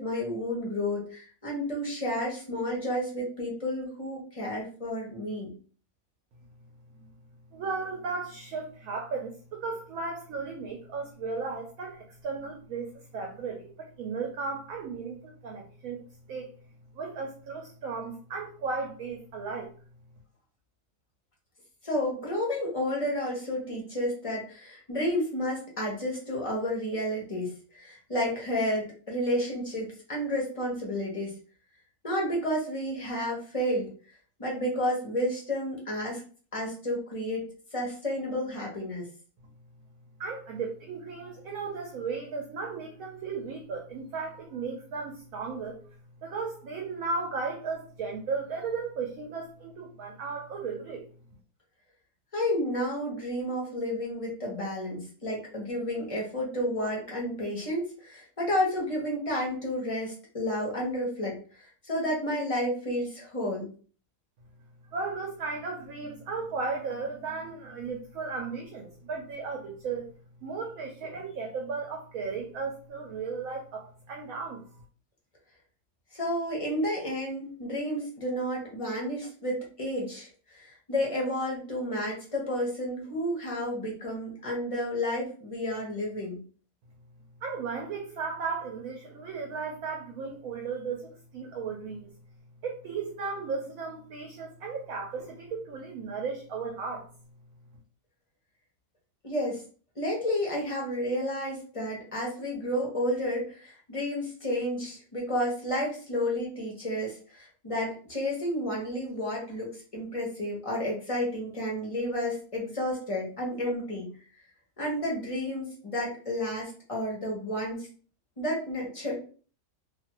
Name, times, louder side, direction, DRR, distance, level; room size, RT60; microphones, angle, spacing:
voice 1, 0.0-5.5 21.8-31.3 32.0-33.9 34.4-36.2 36.5-37.4 37.7-39.1 52.3-63.7 76.1-86.4 99.2-99.6 100.0-114.1 114.8-117.9 118.4-119.1, left 1 dB, 30° left, -3 dB, 0.6 m, -31 dB
voice 2, 7.5-13.7 14.0-16.0 16.3-16.5 16.9-19.7 40.2-45.9 46.2-51.0 64.9-70.1 70.4-74.6 87.4-92.1 92.6-97.1, right 4 dB, 70° right, 1 dB, 0.9 m, -35 dB
2.5 x 2.4 x 2.8 m, 0.40 s
omnidirectional pair, 1.7 m